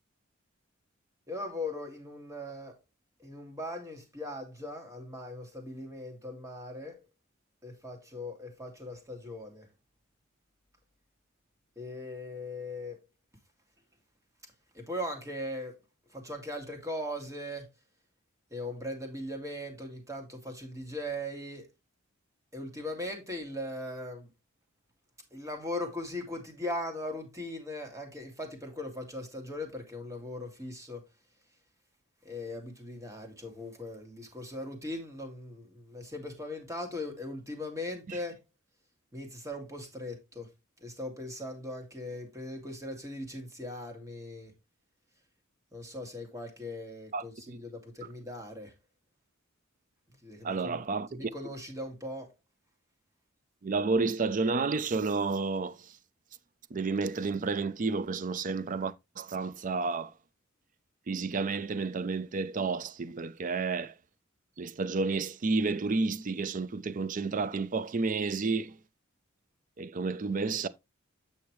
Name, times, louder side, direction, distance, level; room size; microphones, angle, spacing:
voice 1, 1.3-2.8 3.2-7.0 7.6-9.7 11.8-13.0 14.7-15.8 16.1-17.7 18.5-21.7 22.5-24.3 25.3-31.0 32.2-38.4 39.1-40.5 40.8-44.5 45.7-48.7 50.2-50.8 51.1-52.3, left 1 dB, 15° right, 2.2 m, -39 dB
voice 2, 47.1-47.6 50.4-51.1 53.6-55.8 56.7-60.1 61.1-63.9 64.6-68.8 69.8-70.7, right 4 dB, 40° right, 0.5 m, -31 dB
8.6 x 5.7 x 3.1 m
head